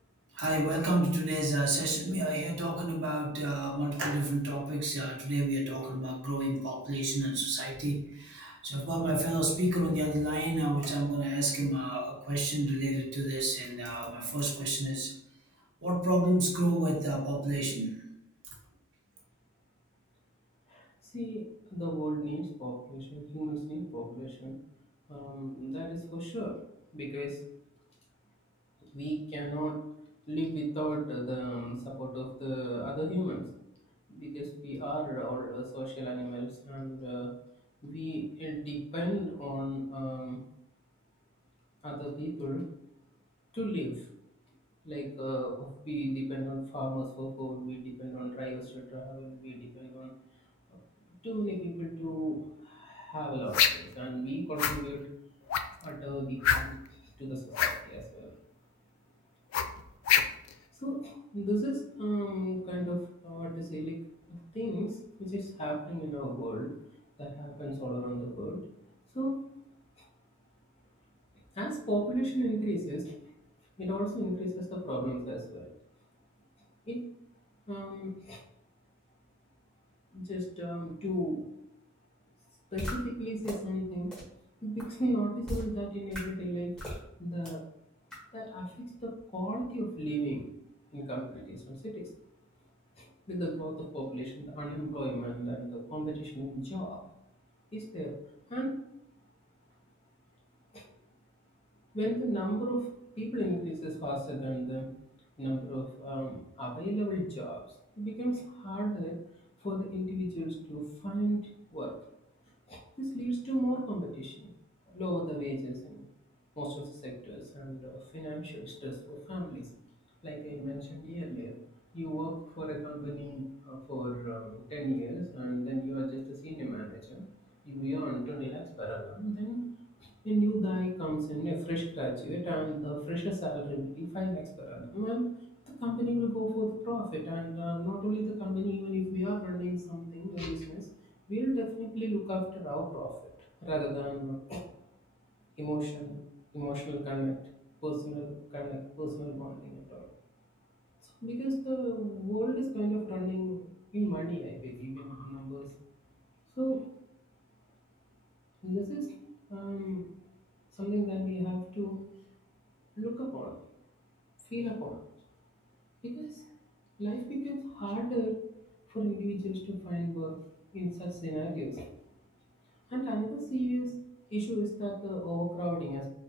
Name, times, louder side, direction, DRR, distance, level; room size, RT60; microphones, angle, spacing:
voice 1, 0.3-15.1 15.8-18.0, right 1 dB, 60° right, -2 dB, 0.9 m, -30 dB
voice 2, 21.1-21.5 21.7-24.6 25.1-26.5 26.9-27.4 28.9-29.8 30.3-33.4 34.1-37.3 37.8-40.4 41.8-42.6 43.5-44.0 44.8-50.1 50.7-50.8 51.2-55.0 55.8-56.8 57.0-58.3 60.7-64.0 64.3-66.7 67.2-68.6 69.1-69.4 70.0-70.1 71.5-73.1 73.8-75.7 76.9-77.0 77.7-78.4 80.1-81.5 82.7-84.1 84.6-86.7 87.2-87.6 88.3-90.5 90.9-92.1 93.0-97.0 97.7-98.2 98.5-98.8 100.7-100.8 101.9-104.9 105.4-107.6 108.0-109.2 109.6-112.0 112.7-114.5 114.9-116.1 116.6-119.7 120.2-121.5 121.9-127.3 127.6-129.6 130.0-135.3 135.7-140.9 141.3-143.1 143.6-144.6 145.6-146.2 146.5-147.4 147.8-150.1 151.2-155.7 156.6-156.9 158.6-159.1 159.5-160.1 160.7-162.0 163.0-163.6 164.5-165.0 166.0-166.4 167.0-168.3 168.9-170.4 170.7-171.9 172.9-174.0 174.3-176.1, equal, 30° left, -3 dB, 0.7 m, -35 dB
sound 1, 53.5-53.9 54.6-54.8 55.5-55.8 56.4-56.9 57.5-57.8 59.5-60.5, left 8 dB, 90° left, 0.3 m, -25 dB
sound 2, 82.8-82.9 83.4-83.5 84.1-84.2 84.8-84.9 85.4-85.6 86.1-86.2 86.8-87.0 87.4-87.5 88.1-88.2, equal, 5° left, 1.0 m, -36 dB
3.9 x 2.4 x 2.6 m, 0.80 s
head